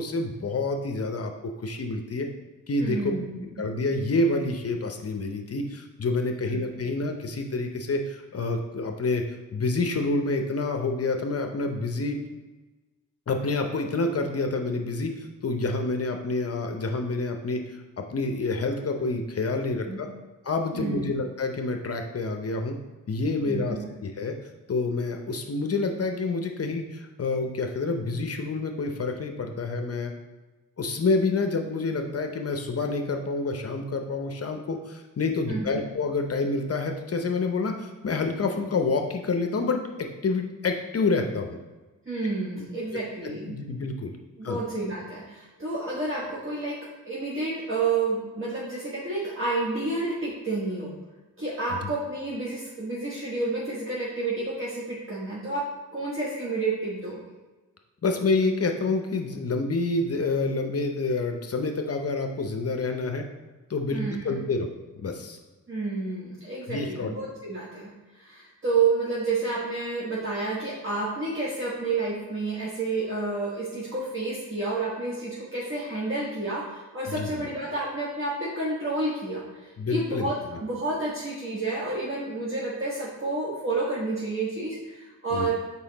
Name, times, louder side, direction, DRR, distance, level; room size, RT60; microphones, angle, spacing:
voice 1, 0.0-1.3 1.6-2.3 2.7-3.1 3.6-9.2 9.5-12.2 13.3-20.1 20.4-22.8 23.1-24.3 24.7-30.1 30.8-41.6 43.5-44.1 44.4-44.6 58.0-63.2 63.7-64.7 65.0-65.4 66.7-67.1 77.1-77.5 79.8-80.6 85.3-85.5, left 3 dB, 45° left, 4 dB, 0.7 m, -28 dB
voice 2, 2.8-3.7 6.5-6.6 19.9-20.0 20.7-21.1 23.4-23.8 35.5-35.8 42.1-43.6 44.4-46.8 47.0-50.9 51.4-55.6 55.9-57.2 63.9-64.4 65.7-85.5, right 3 dB, 35° right, -6 dB, 1.3 m, -30 dB
5.5 x 4.7 x 3.9 m, 1.2 s
cardioid pair, 80°, 34 cm